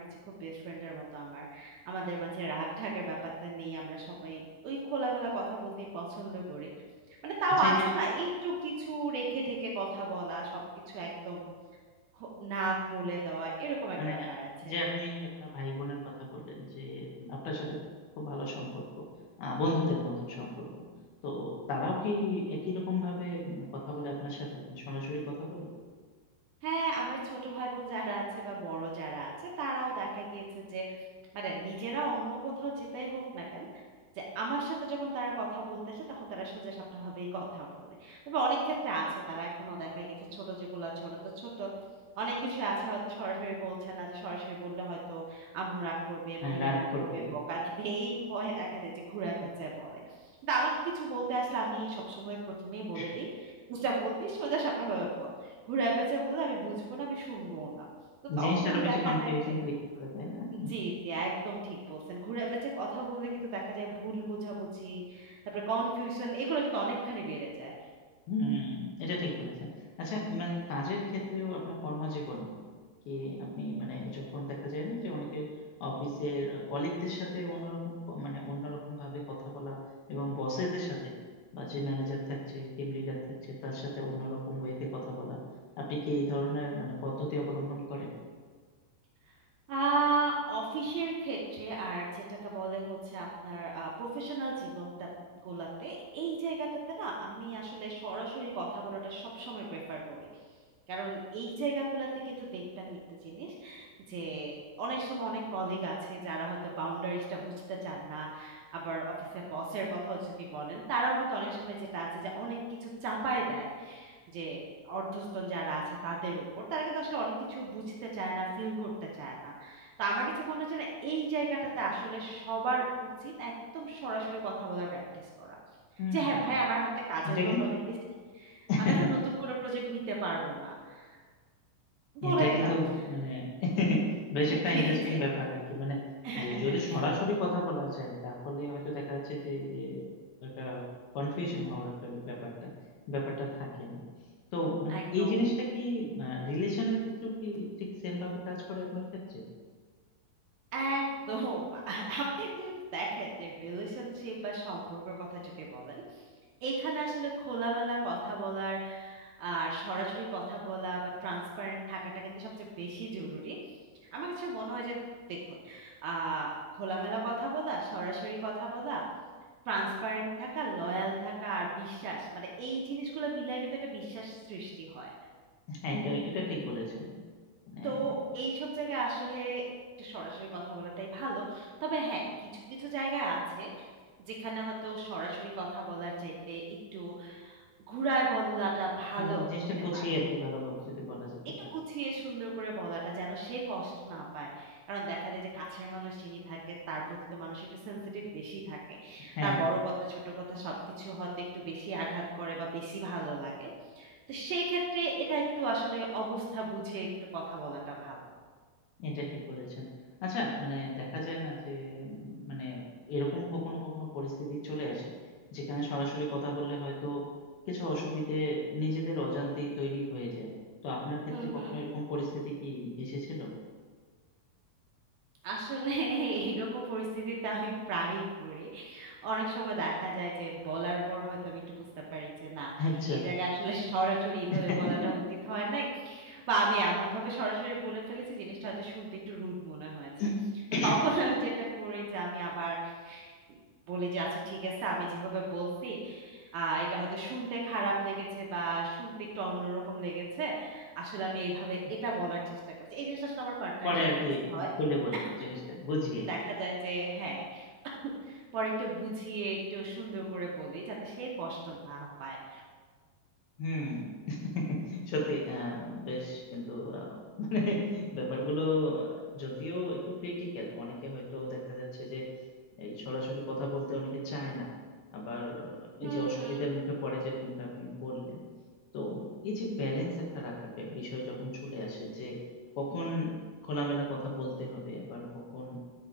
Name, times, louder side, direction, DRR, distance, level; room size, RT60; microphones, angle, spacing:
voice 1, 0.0-3.2 3.4-6.7 7.2-10.6 10.9-11.5 12.1-14.7 26.6-31.0 31.3-33.8 34.4-41.7 42.2-50.0 50.4-53.3 53.7-57.9 58.4-59.3 60.7-67.7 89.7-95.1 95.4-100.3 100.9-118.9 119.2-125.6 126.1-127.8 128.3-131.1 132.2-132.7 134.5-135.2 136.2-137.0 144.9-145.4 150.7-156.0 156.6-163.6 164.1-165.0 165.3-169.0 169.7-175.1 177.8-179.6 180.0-183.9 184.3-186.6 186.9-187.6 187.9-189.7 189.9-190.1 191.5-203.7 204.0-208.2 221.3-221.8 225.4-235.2 235.5-240.1 240.8-243.6 243.9-252.6 252.9-253.9 254.4-254.7 256.3-257.7 258.3-262.6 276.0-276.6, right 3 dB, 70° right, -2 dB, 2.5 m, -35 dB
voice 2, 14.0-14.3 14.6-17.7 18.2-18.8 19.4-20.7 21.2-25.7 46.4-47.3 52.9-53.1 58.3-60.7 68.3-69.6 70.0-72.5 73.1-75.5 75.8-79.8 80.1-81.1 81.5-83.2 83.5-85.4 85.8-88.1 126.0-126.5 127.3-127.8 128.7-129.1 132.2-136.0 136.3-140.0 140.4-140.8 141.1-142.7 143.1-144.0 144.5-149.0 149.3-149.4 175.7-177.1 177.7-178.1 189.2-191.4 199.4-199.7 209.0-209.9 210.2-215.0 215.5-217.2 217.7-220.5 220.8-223.5 232.8-233.3 234.5-235.1 240.2-240.3 240.7-241.0 253.8-256.3 263.6-267.1 267.4-272.2 272.8-274.7 275.1-275.7 276.0-278.4 278.9-282.4 282.8-283.3 283.6-285.2 285.5-285.8, left 1 dB, 70° left, -2 dB, 2.9 m, -34 dB
12.0 x 4.4 x 4.6 m, 1.5 s
omnidirectional pair, 4.9 m